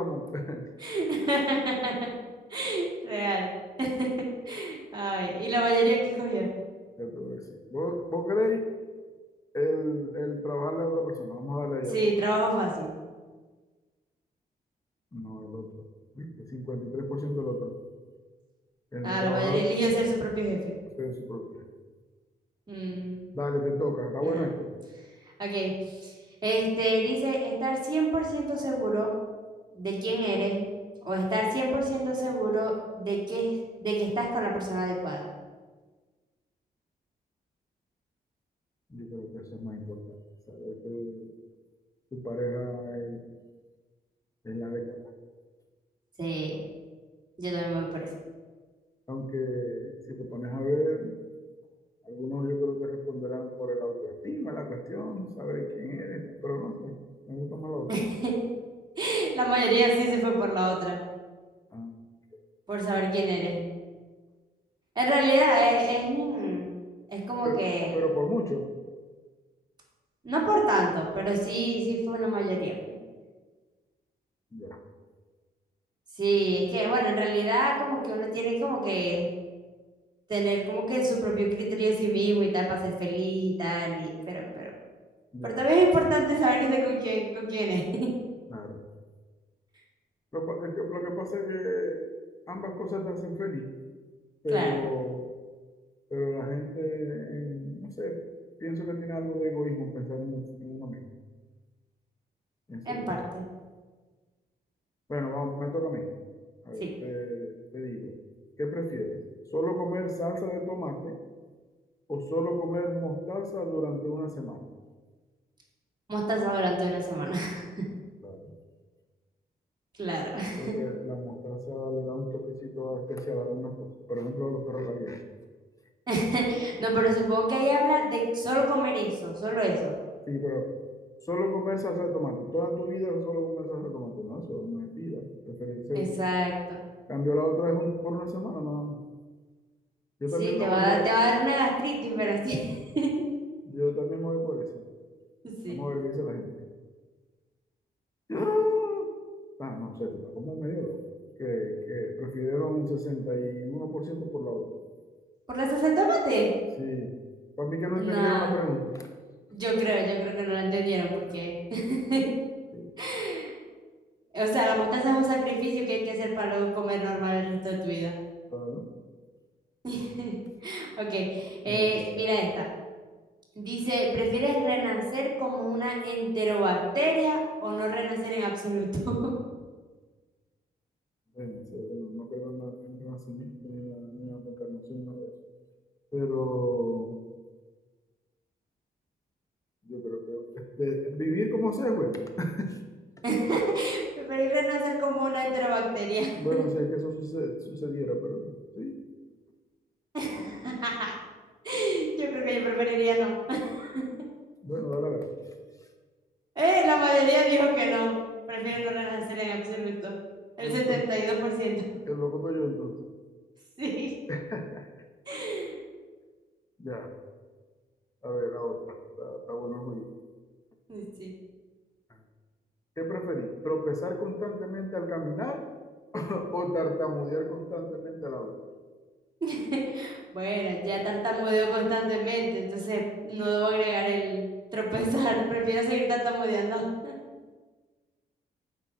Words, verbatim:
Real. Ay, ¿y la mayoría que cogió? Ya te voy a decir. ¿Vos, vos queréis el, el trabajarle a otra persona? Vamos a darle ya. Sí, trabajo fácil. No, el otro. El cincuenta y tres por ciento del otro. El ah, la mayoría eligió ser su propio jefe. Ser su propio jefe. Mm. Dale, te toca. Está bueno esto. Ok. Este, dice, estar cien por ciento seguro de quién eres o estar cien por ciento seguro de que, de que estás con la persona adecuada. Yo creo que eso es más importante. Saber que tu pareja es, es la adecuada. Sí, yo también me parece. Aunque si te pones a ver, algunos yo creo que responderán por el autoestima, la cuestión, saber quién eres, pero no sé, me gusta más la otra. La mayoría sí se fue por la otra. Ah. Por saber quién eres. En realidad es, es, es como pero, que... Pero por mucho. No por tanto, pero sí, sí fue una mayoría. Ya. Sí, es que bueno, en realidad como que uno tiene como que tener como que su propio criterio de sí mismo y tal, para ser feliz y tal, y, pero, pero, pero también es importante saber con quién, con quién es. Claro. Lo, lo, que, lo que pasa es que ambas cosas te hacen feliz, pero, claro. Pero la gente, eh, no sé, pienso que tiene algo de egoísmo pensar en, en uno mismo. En, en parte. Bueno, vamos, me toca a mí. A ver, sí. te, te digo, ¿qué prefieres? ¿Solo comer salsa de tomate o solo comer mostaza durante una semana? Mostaza durante una semana. Claro. Claro. Porque la mostaza le da un toquecito especial a algunas cosas. Por ejemplo, a los perros calientes. No, pero supongo que ahí habla de solo comer eso, solo eso. Sí, pero solo comer salsa de tomate. Toda tu vida solo comer salsa de tomate. No, eso no es vida. Exacto. Cambió la otra vez por una semana, no. Yo sí, te va, a, te va a dar una gastritis, pero sí. Yo también me voy por eso. Sí. Vamos a ver qué dice la gente. Ah, no sé, como medio que, que prefirieron un sesenta y uno por ciento por la otra. ¿Por la salsa de tomate? Sí. Para mí que no entendieron no. la pregunta. Yo creo, yo creo que no la entendieron porque... O sea, la mostaza es un sacrificio que hay que hacer para luego comer normal el resto de tu vida. Uh-huh. Ok, eh, mira esta. Dice, ¿prefieres renacer como una enterobacteria o no renacer en absoluto? Bueno, no creo en el renacimiento ni en la reencarnación, pero yo creo que este, vivir como sea, güey. Preferible nacer como una enterobacteria. Bueno, sé que eso suced, sucediera, pero sí. Yo creo que yo preferiría no. Bueno, dale a ver. Eh, la mayoría dijo que no. Prefieren no renacer en absoluto. El setenta y dos por ciento. El loco soy yo entonces. Sí. Ya. A ver, la otra. Está, está bueno muy. Sí. ¿Qué preferís? ¿Tropezar constantemente al caminar o tartamudear constantemente al hablar? Bueno, ya tartamudeo constantemente, entonces no debo agregar el tropezar, prefiero seguir tartamudeando.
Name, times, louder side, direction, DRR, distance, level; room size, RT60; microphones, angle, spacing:
voice 1, 0.0-0.6 7.0-8.7 9.5-12.0 15.1-15.8 16.2-17.7 18.9-19.7 21.0-21.6 23.3-24.7 38.9-40.1 40.5-41.3 42.1-43.2 44.4-45.1 49.1-51.2 52.0-56.9 57.3-57.9 61.7-62.0 67.4-67.7 67.9-68.7 74.5-74.8 85.3-85.6 88.5-88.8 90.3-92.1 92.5-93.7 94.4-95.2 96.1-98.2 98.6-101.0 102.7-103.2 105.1-106.1 106.6-108.1 108.6-109.2 109.5-111.2 112.1-114.6 118.2-118.5 120.6-125.2 130.3-130.7 131.2-136.2 137.1-139.0 140.2-141.1 143.7-144.8 145.7-146.5 148.3-149.1 149.6-151.0 151.4-154.7 156.8-157.1 157.6-159.1 162.7-162.9 168.5-168.8 171.6-172.0 181.3-185.3 186.1-187.2 189.8-192.8 196.3-199.0 204.6-205.3 208.7-208.9 210.6-211.0 212.1-213.0 214.3-214.9 216.8-217.1 218.2-220.1 222.1-222.2 223.0-225.7 226.1-228.6, left 1 dB, 20° left, 4 dB, 1.1 m, -32 dB
voice 2, 0.8-2.1 2.5-3.5 3.8-4.1 4.5-6.5 11.9-12.9 19.0-20.6 22.7-23.3 24.2-24.3 25.4-26.1 26.4-29.1 29.7-30.7 31.0-33.5 33.8-35.3 46.2-46.6 47.4-48.1 57.9-58.3 59.0-61.0 62.7-63.6 65.0-66.7 67.1-67.9 70.2-72.7 76.2-79.3 80.3-84.7 85.4-88.1 94.5-94.7 102.9-103.4 106.8-106.9 116.1-117.8 120.0-120.7 126.1-129.9 135.9-136.8 140.4-143.2 145.4-145.8 155.5-156.5 158.0-158.5 159.5-162.2 163.0-163.6 164.3-168.1 169.8-172.7 173.6-179.3 193.2-196.6 200.1-201.1 201.6-204.0 206.6-208.2 208.5-210.2 210.6-211.8 213.8-214.1 215.3-215.8 220.9-221.3 229.4-237.1, right 1 dB, 25° right, -2 dB, 2.3 m, -27 dB
8.3 x 4.6 x 6.1 m, 1.4 s
cardioid pair, 115°, 16 cm